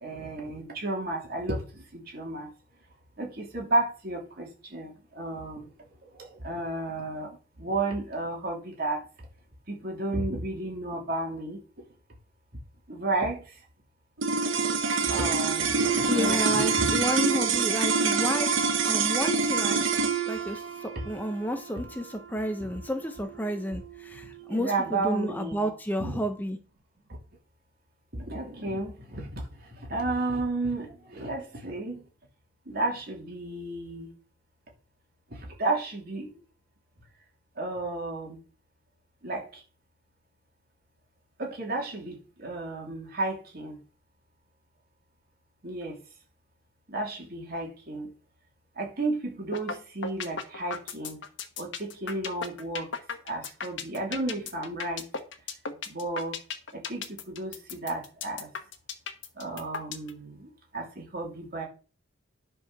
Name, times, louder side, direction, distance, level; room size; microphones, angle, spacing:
voice 1, 0.0-2.5 3.2-5.7 6.3-9.0 9.7-11.6 12.9-13.4 15.0-16.9 24.5-25.7 26.0-26.2 28.1-29.5 29.9-32.0 32.7-34.1 35.3-36.3 37.6-38.4 39.2-39.6 41.4-43.8 45.6-46.0 46.9-48.1 48.8-51.2 51.6-52.9 53.2-55.0 55.9-56.4 56.7-58.5 59.4-61.6, right 2 dB, 50° right, 2.9 m, -32 dB
sound 1, 14.2-24.6, right 5 dB, 75° right, 1.2 m, -26 dB
voice 2, 16.1-18.5 18.9-19.8 20.3-26.6, equal, 10° left, 0.7 m, -31 dB
sound 2, 49.5-49.7 50.0-60.1, left 6 dB, 65° left, 1.2 m, -35 dB
10.5 x 4.7 x 6.0 m
head